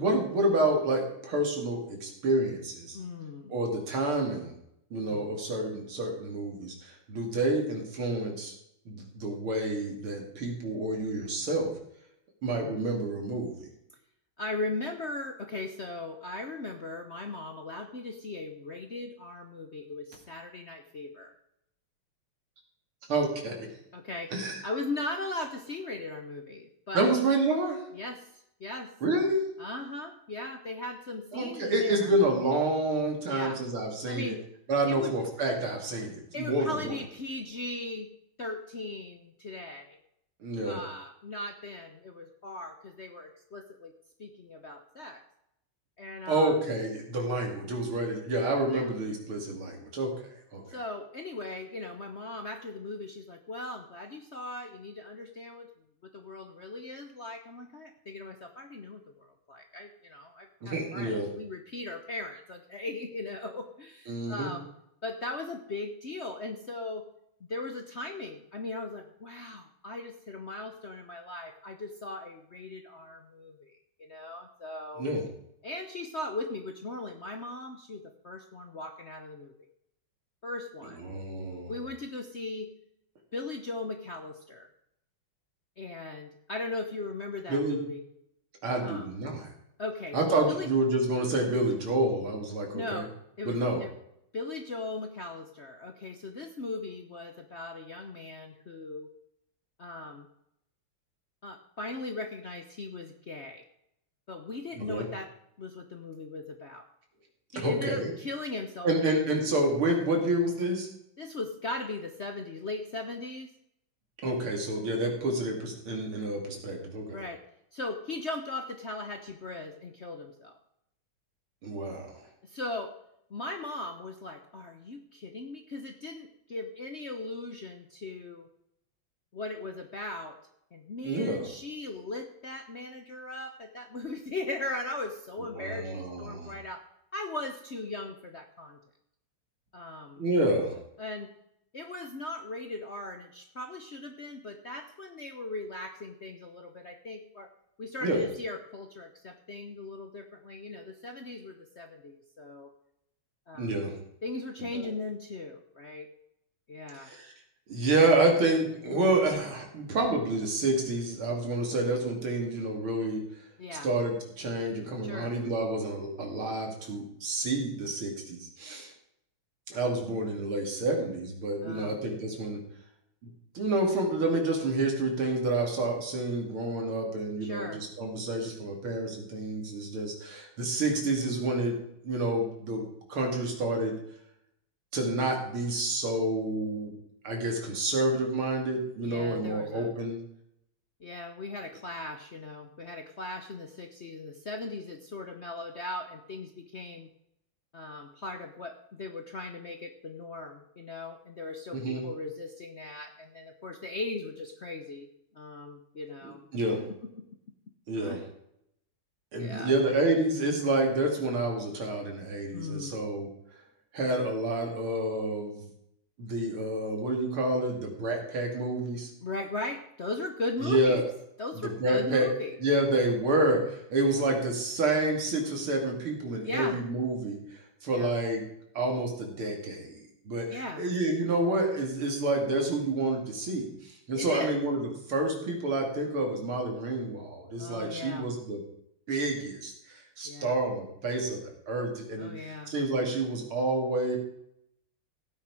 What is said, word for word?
What what about like personal experiences Mm. or the timing, you know, of certain certain movies? Do they influence th- the way that people or you yourself might remember a movie? I remember okay, so I remember my mom allowed me to see a rated R movie. It was Saturday Night Fever. Okay. Okay. I was not allowed to see rated R movies, That but was rated R? yes, yes. Really? Uh-huh. Yeah, they had some Okay. scenes in It, it's there. been a long time Yeah. since I've I seen it, mean, but I it know would for a fact I've seen it it would more than probably be once. P G thirteen today. Yeah. Uh, not then. It was R because they were explicitly speaking about sex. And um Okay, the language, it was rated yeah, I remember the yes. explicit language. Okay, okay. So anyway, you know, my mom after the movie, she's like, "Well, I'm glad you saw it. You need to understand what what the world really is like." I'm like, I thinking to myself, I already know what the world's like. I, you know, I have friends. Yeah. We repeat our parents, okay, you know. Um, Mhm. but that was a big deal, and so there was a timing. I mean, I was like, "Wow, I just hit a milestone in my life. I just saw a rated R movie," you know. So, Yeah. and she saw it with me, which normally my mom, she was the first one walking out of the movie. First one. We went Oh. to go see Billy Joe McAllister, and I don't know if you remember that Billy movie. I do Um, not. okay, I well, thought Billy you were just gonna say Billy Joel. I was like, "Okay." no, it But was it, no. Billy Joel McAllister. Okay, so this movie was about a young man who um uh, finally recognized he was gay, but we didn't know what Uh-huh. that was what the movie was about. He ended up Okay. killing himself. And and and so when what year was this? This was got to be the seventies, late seventies. Okay, so yeah, that puts it in pers in in a perspective, okay. Right. So he jumped off the Tallahatchie Bridge and killed himself. Wow. So my mom was like, "Are you kidding me?" Because it didn't give any allusion to what it was about. And man, Yeah. she lit that manager up at that movie theater. And I was so embarrassed. She stormed Wow. right out. I was too young for that content. Um, Yeah. and it was not rated R, and it sh- probably should have been, but that's when they were relaxing things a little bit. I think or we started to Yeah. see our culture accept things a little differently. You know, the seventies were the seventies, so um, Yeah. things were Yeah. changing then too, right? Yeah. Yeah, I think, well, probably the sixties. I was going to say that's when things, you know, really Yeah. started to change and come around, Sure. even though I wasn't al- alive to see the sixties. I was born in the late seventies, but, you know, I Oh, think that's when, you know, from, I mean, just from history, things that I've saw, seen growing up and, you know, sure. just conversations from my parents and things is just the sixties is when it, you know, the country started to not be so, I guess, conservative minded, you know, Yeah, and there more was a open. yeah, we had a clash, you know. We had a clash in the sixties. In the seventies it sort of mellowed out and things became um, part of what they were trying to make it the norm, you know, and there were still Mhm. people resisting that. And then, of course, the eighties were just crazy, um, you know. Yeah, yeah. And Yeah. yeah, the eighties, it's like that's when I was a child in the eighties. And Mm. so had a lot of the uh what do you call it? The Brat Pack movies. Right, right. Those were good Yeah, movies. Those the were Brat good Pack. movies. Yeah, they were. It was like the same six or seven people in Yeah. every movie for Yeah. like almost a decade. But Yeah. eh, yeah, you know what? It's, it's like that's who you wanted to see. And It so, I mean, is. one of the first people I think of is Molly Ringwald. It's Oh, like she yeah. was the biggest Yeah. star on the face of the earth. And Oh, it yeah. seems like she was always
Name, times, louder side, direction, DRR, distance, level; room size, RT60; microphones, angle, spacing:
voice 1, 0.0-3.0 3.5-4.5 4.9-8.5 8.9-11.7 12.4-13.7 23.1-23.7 24.3-24.6 26.9-27.8 29.0-29.5 31.3-34.4 34.7-36.9 40.4-40.8 46.3-50.6 60.6-61.3 64.1-64.5 75.0-75.2 81.0-81.7 87.5-87.8 88.6-89.5 90.1-93.0 93.5-93.8 104.8-105.1 107.6-108.1 108.8-110.9 114.2-117.2 121.6-122.2 131.0-131.5 135.6-136.5 140.2-140.8 148.0-148.2 153.6-154.0 154.7-154.9 157.0-157.3 157.7-163.2 163.8-168.9 169.7-172.6 173.2-173.3 173.6-181.8 182.0-183.9 184.9-187.0 187.2-190.2 201.7-202.0 206.2-206.8 207.9-208.2 209.3-213.3 213.9-215.7 216.2-219.1 220.6-221.1 221.5-222.3 222.6-227.4 227.8-228.5 228.8-238.6 239.1-244.2, right 2 dB, 80° right, 2 dB, 3.5 m, -29 dB
voice 2, 2.9-3.6 5.1-5.4 12.6-12.8 14.4-21.3 23.9-24.3 24.6-27.1 27.9-28.9 29.6-32.1 33.3-33.6 34.1-34.4 34.9-35.1 36.3-38.1 38.4-40.0 40.6-43.9 44.2-45.2 46.0-46.6 48.7-48.9 50.7-55.7 56.1-64.7 65.0-67.0 67.5-73.7 74.0-75.1 75.6-79.5 80.4-81.0 81.7-82.7 83.3-84.7 85.8-88.0 88.8-89.0 89.8-90.7 92.7-93.1 93.4-93.9 94.3-99.1 99.8-100.3 101.4-103.6 104.3-105.3 105.6-106.8 107.5-108.9 111.2-113.5 117.1-117.4 117.7-120.6 122.4-122.9 123.3-128.5 129.3-130.4 130.7-136.8 137.1-138.8 139.7-140.2 141.0-141.3 141.7-147.5 147.8-152.7 153.5-153.8 154.2-156.1 156.7-157.1 163.6-163.9 165.0-165.3 171.6-172.0 177.4-177.8 189.0-189.9 191.0-197.1 197.7-205.1 205.3-206.4 206.7-207.3 207.9-208.2 209.4-209.7 212.5-213.0 219.2-221.1 221.4-222.6 226.4-226.8 227.9-228.1 230.5-230.8 234.1-234.6 237.6-238.3 240.2-240.5 242.2-242.7, left 2 dB, 50° left, 5 dB, 0.9 m, -38 dB
16.0 x 9.1 x 4.9 m, 0.76 s
omnidirectional pair, 2.3 m